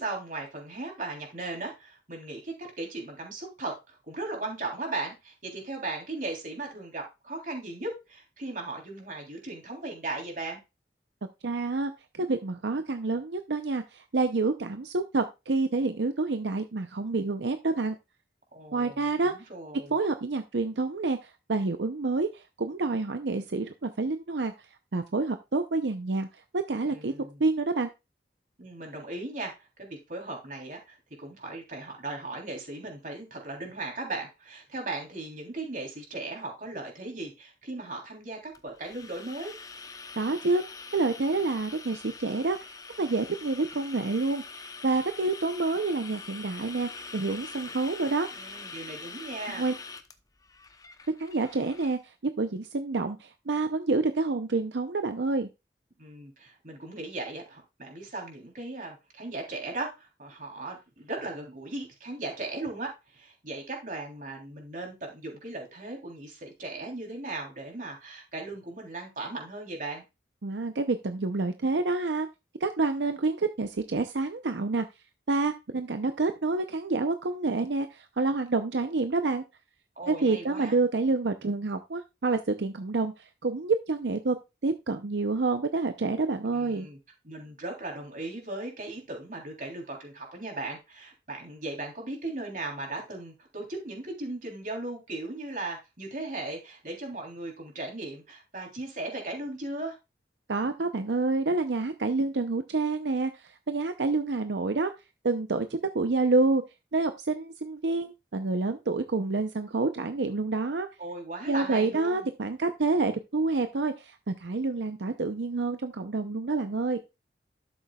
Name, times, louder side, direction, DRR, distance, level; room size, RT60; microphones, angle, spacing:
voice 1, 0.0-10.6 18.5-19.0 19.3-19.9 26.9-27.4 28.6-29.5 29.8-39.6 48.4-49.7 56.0-70.0 80.0-80.7 86.5-87.0 87.2-100.0 111.0-112.3, right 2 dB, 45° right, 1 dB, 3.4 m, -37 dB
voice 2, 11.4-18.0 18.7-19.3 19.9-24.5 24.9-27.1 27.4-27.9 40.2-40.6 40.9-48.3 49.5-49.7 51.2-55.5 70.4-72.3 72.6-74.9 75.3-79.4 80.1-84.4 84.6-86.9 100.5-104.9 105.2-106.6 106.9-110.9 111.5-117.0, right 3 dB, 85° right, 8 dB, 0.7 m, -28 dB
sound 1, 38.5-52.0, left 4 dB, 20° left, 0.7 m, -44 dB
12.0 x 7.0 x 2.3 m, 0.25 s
head